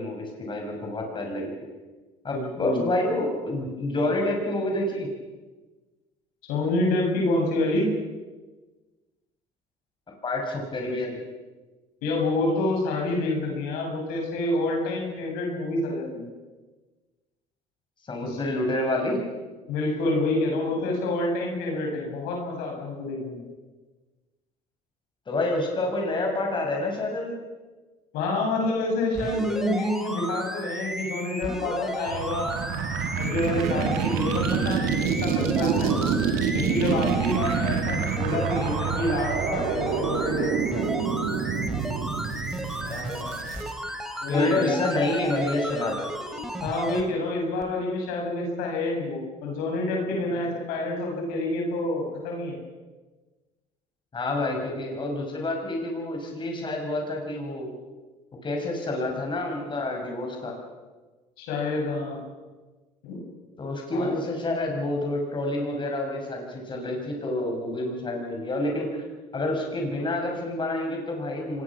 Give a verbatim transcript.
Movies थी भाई मेरे को बहुत प्यारी लगी थी। अब अब भाई वो जॉनी डेप की मूवी देखी? जॉनी डेप की कौन सी वाली? Parts of Caribbean. भैया वो तो सारी देख रखी है यार, वो तो ऐसे ऑल टाइम फेवरेट मूवीज आ जाती हैं। समुद्र से लुटेरे वाली। बिल्कुल वही कह रहा हूँ, वो तो ऐसे ऑल टाइम फेवरेट है, बहुत मजा आता है उनको देखने में। तो भाई उसका कोई नया पार्ट आ रहा है ना शायद अभी। हाँ मतलब ऐसे शायद मूवीज में दिखा तो रहे हैं कि जॉनी डेप वापस आएगा अगले वाले पार्ट के लिए, पर पता नहीं कितना सक्सेस है। क्योंकि जब आखिरी बार ऐसा बोला कि जिंदगी लास्ट पार्ट है तो जॉनी डेप ही है। वही तो तो हिस्सा नहीं है भाई ये सुना था। हाँ वही कह रहा हूँ, इस बार वाली में शायद वो हिस्सा है नहीं वो, और जॉनी डेप के बिना ऐसे पायरेट्स ऑफ द कैरिबियन तो खत्म ही है। हाँ भाई क्योंकि और दूसरी बात ये कि वो इसलिए शायद हुआ था कि वो वो केसेस चल रहा था ना उनका डिवोर्स का। शायद हाँ। तो उसकी वजह से शायद वो जो ट्रोलिंग वगैरह और ये सारी चीज चल रही थी तो मूवी में शायद नहीं लिया, और लेकिन अगर उसके बिना अगर फिल्म बनाएंगे तो भाई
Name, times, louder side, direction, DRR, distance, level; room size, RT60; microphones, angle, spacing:
voice 1, 0.0-1.5 2.2-5.1 10.2-11.2 18.1-19.2 25.3-27.4 42.8-43.5 44.3-46.1 54.1-57.7 58.4-60.5 63.6-69.0 69.3-71.6, left 2 dB, 30° left, 1 dB, 6.6 m, -28 dB
voice 2, 2.3-2.8 6.5-7.9 12.0-16.3 18.2-18.4 19.7-23.4 28.1-32.5 33.2-36.1 36.5-40.9 44.2-44.8 46.6-52.6 61.4-62.2 63.0-63.2 63.9-64.1, left 2 dB, 80° left, 0 dB, 6.9 m, -28 dB
sound 1, 29.1-47.0 47.6-47.7, equal, 5° right, 3.7 m, -34 dB
sound 2, 32.1-43.7, right 7 dB, 75° right, 2.6 m, -27 dB
25.0 x 20.5 x 6.1 m, 1.3 s
supercardioid pair, 85°, 15 cm